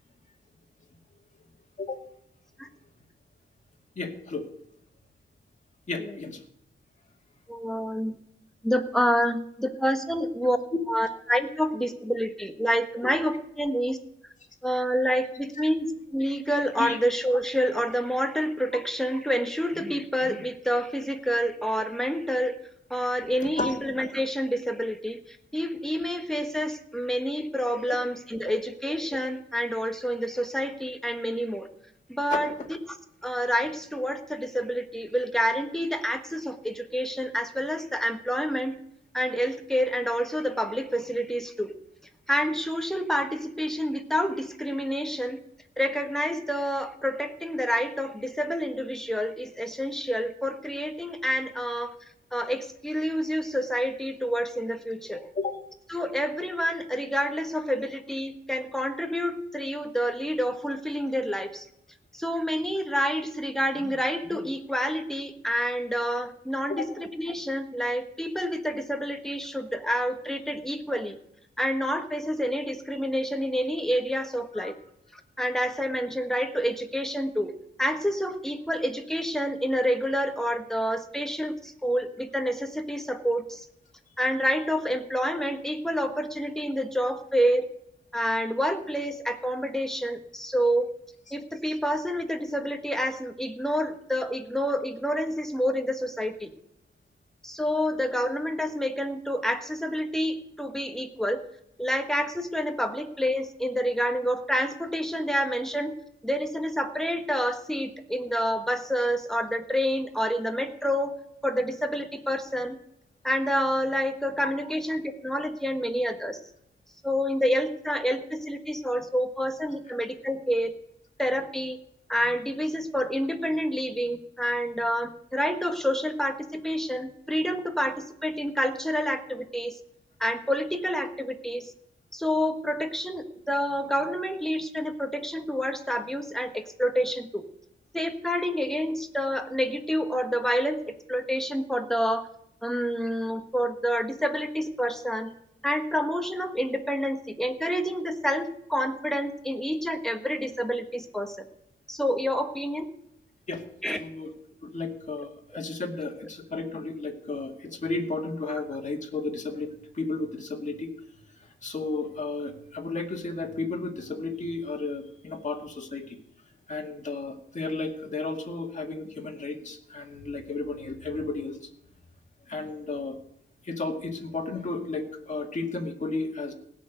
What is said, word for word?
Yeah, hello. Yeah, you can say. um, the uh, the person with uh, kind of disability. Like my opinion is, uh, like which means legal or the social or the moral protection to ensure the people with the physical or mental or any implementation disability, he, he may faces many problems in the education and also in the society and many more. But these uh, rights towards the disability will guarantee the access of education as well as the employment and healthcare and also the public facilities too. And social participation without discrimination recognize the protecting the right of disabled individual is essential for creating an uh, uh, exclusive society towards in the future. So everyone, regardless of ability, can contribute through the lead of fulfilling their lives. So many rights regarding right to equality and uh, non-discrimination, like people with a disability should have treated equally and not faces any discrimination in any areas of life. And as I mentioned, right to education too. Access of equal education in a regular or the special school with the necessity supports, and right of employment, equal opportunity in the job fair and workplace accommodation. So if the pe- person with a disability has ignore the ignore ignorance is more in the society, so the government has making to accessibility to be equal, like access to any public place in the regarding of transportation. They are mentioned there is a separate uh, seat in the buses or the train or in the metro for the disability person, and uh, like uh, communication technology and many others. So in the health, uh, health facilities also, person with the medical care, therapy, and devices for independent living, and uh, right of social participation, freedom to participate in cultural activities and political activities. So protection, the government leads to a protection towards the abuse and exploitation too. Safeguarding against uh, negative or the violence exploitation for the um, for the disabilities person, and promotion of independency, encouraging the self confidence in each and every disabilities person. So, your opinion? Yeah. So, like uh, as you said, uh, it's correct only. Like uh, it's very important to have uh, rights for the disability people with disability. So uh, I would like to say that people with disability are uh, you know part of society, and uh, they are like they are also having human rights and like everybody everybody else, and uh, it's all it's important to like uh, treat them equally as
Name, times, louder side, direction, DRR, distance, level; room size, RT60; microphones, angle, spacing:
voice 1, 4.0-4.5 5.9-6.4 13.0-13.1 16.8-17.0 23.6-23.7 27.7-27.8 32.3-32.4 55.4-55.6 66.7-66.9 74.6-74.7 153.5-154.3 154.6-159.7 159.9-160.9 161.6-166.2 166.7-171.7 172.5-173.2 173.6-176.5, left 3 dB, 35° left, 2 dB, 2.1 m, -33 dB
voice 2, 7.5-8.1 8.6-10.6 10.9-14.0 14.6-22.5 22.9-31.7 32.1-32.8 33.2-38.7 39.1-41.7 42.3-45.4 45.8-51.9 52.3-55.3 55.9-61.7 62.1-71.1 71.6-74.7 75.4-77.5 77.8-83.6 84.2-87.6 88.1-90.9 91.3-96.5 97.4-101.4 101.8-105.9 106.2-111.1 111.4-112.8 113.2-116.4 117.0-120.7 121.2-121.8 122.1-129.8 130.2-131.7 132.1-137.4 137.9-142.3 142.6-145.3 145.6-151.4 151.9-152.9 153.8-154.0, equal, ahead, 5 dB, 1.4 m, -28 dB
16.5 x 6.7 x 9.3 m, 0.75 s
wide cardioid pair, 145°, 20 cm